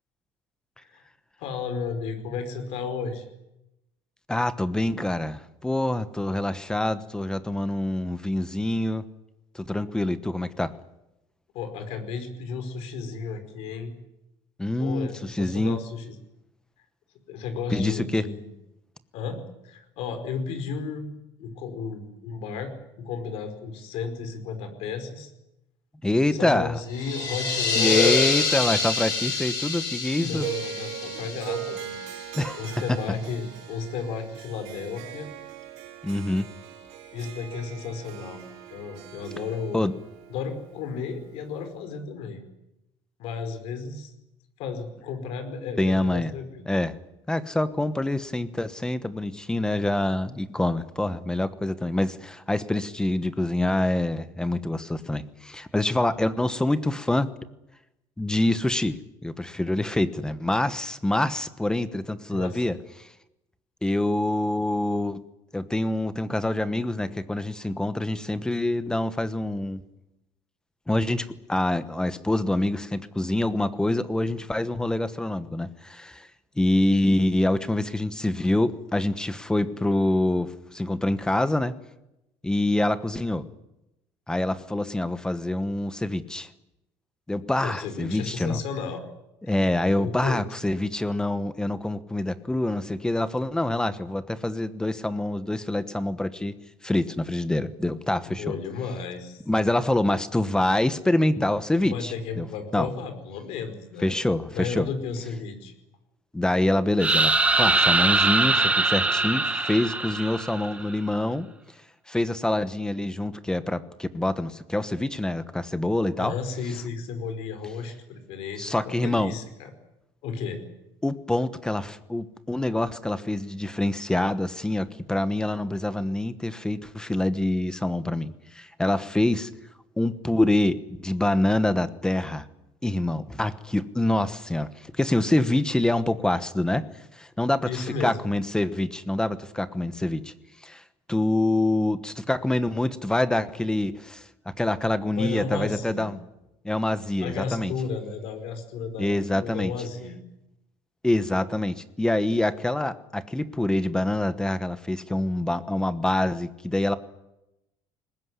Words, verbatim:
Fala, meu amigo, como é que você tá hoje? Ah, tô bem, cara. Porra, tô relaxado, tô já tomando um vinhozinho. Tô tranquilo. E tu, como é que tá? Pô, acabei de pedir um sushizinho aqui, hein? Pô, Hum, é sensacional o sushizinho. sushi. Você gosta Pedisse o de, quê? de... Hã? Ó, eu pedi um, um, co- um, um bar, um combinado com cento e cinquenta peças, Eita! saborzinho, hot water. Eita, mas tá pra ti isso aí tudo? O que que é isso? Não, não, tá, tá pagado. Uns temaki, uns temaki Filadélfia. Uhum. Isso daqui é sensacional. Eu, eu Pô, adoro, adoro comer e adoro fazer também. Mas às vezes fazer, comprar tem é, é mais amanhã. tranquilo. É. Ah, que só compra ali, senta, senta bonitinho, né? Já e come. Porra, melhor coisa também. Mas a experiência de, de cozinhar é, é muito gostoso também. Mas deixa eu te falar, eu não sou muito fã de sushi. Eu prefiro ele feito, né? Mas, mas, porém, entretanto, Mas, todavia, eu eu tenho um, tenho um casal de amigos, né? Que quando a gente se encontra, a gente sempre dá um, faz um. Ou a gente, a, a esposa do amigo sempre cozinha alguma coisa, ou a gente faz um rolê gastronômico, né? E a última vez que a gente se viu, a gente foi pro. Se encontrou em casa, né? E ela cozinhou. Aí ela falou assim: ó, vou fazer um ceviche. Deu, pô, pá, ceviche é ceviche, não. sensacional. É, aí eu, Eu bah, com curto. ceviche eu não, eu não como comida crua, não sei o quê. Daí ela falou, não, relaxa, eu vou até fazer dois salmão, dois filetes de salmão pra ti, fritos na frigideira. Deu, tá, Bom fechou. demais. Mas ela falou, mas tu vai experimentar o Vai ceviche. ter que Deu, vai não, provar, pelo menos, né? fechou, Ganhou fechou. do que o ceviche. Daí ela, beleza, ela, pá, salmãozinho, isso aqui certinho, fez, cozinhou o salmão no limão, fez a saladinha ali junto, que é para que bota no, que é o ceviche, né, com a cebola e Ah, tal. sim, sim, cebolinha roxa de preferência. Só Uma que, irmão, delícia, cara. O quê? o ponto que ela, o, o negócio que ela fez de diferenciado, assim, ó, que pra mim ela não precisava nem ter feito o filé de salmão pra mim. Ela fez um purê de banana da terra, irmão. Aquilo, nossa senhora. Porque assim, o ceviche ele é um pouco ácido, né? Não dá pra tu Isso ficar mesmo. comendo ceviche, não dá pra tu ficar comendo ceviche. Tu, se tu ficar comendo muito, tu vai dar aquele, aquela, aquela Vai dar agonia, uma talvez até azia. dar, é uma azia, A exatamente. gastura, né? Dá uma gastura danada, como dá uma Exatamente. azia. Exatamente. E aí, aquela, aquele purê de banana da terra que ela fez, que é um ba- é uma base, que daí ela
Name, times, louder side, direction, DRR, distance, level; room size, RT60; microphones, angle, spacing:
voice 1, 1.4-3.3 11.5-13.9 14.8-16.1 17.3-18.5 19.1-21.1 21.4-22.7 23.0-25.3 26.3-28.1 30.1-32.0 32.5-35.3 37.1-38.4 38.7-39.9 40.3-42.4 43.2-44.1 44.6-46.7 62.3-62.6 87.6-89.0 90.0-90.4 98.2-99.4 101.8-104.1 104.5-105.7 116.2-119.7 120.2-120.6 137.6-138.2 145.1-146.1 147.2-150.1, left 5 dB, 75° left, 8 dB, 5.1 m, -33 dB
voice 2, 4.3-9.0 9.5-10.7 14.6-15.8 17.7-18.2 26.0-26.8 27.8-30.5 32.3-32.8 36.0-36.5 39.7-39.9 45.8-46.3 46.7-47.0 47.3-57.3 58.2-63.1 63.8-65.2 65.5-69.8 70.9-76.3 76.6-81.7 82.4-83.5 84.3-86.5 87.3-88.6 89.5-98.5 99.5-102.5 102.7-102.9 104.0-104.9 106.3-111.5 112.1-116.3 118.6-119.3 121.0-129.5 130.0-132.5 132.8-136.9 137.1-140.3 140.6-140.8 141.1-146.2 146.6-147.7 149.0-149.7 151.0-157.0, left 1 dB, 5° left, 12 dB, 1.1 m, -26 dB
sound 1, 26.9-32.5, left 4 dB, 35° left, 7.0 m, -26 dB
Harp, 30.4-41.7, right 11 dB, 90° right, 4.8 m, -40 dB
sound 2, 107.0-110.8, right 3 dB, 10° right, 1.8 m, -22 dB
22.0 x 20.0 x 9.8 m, 0.90 s
cardioid pair, 145°, 10 cm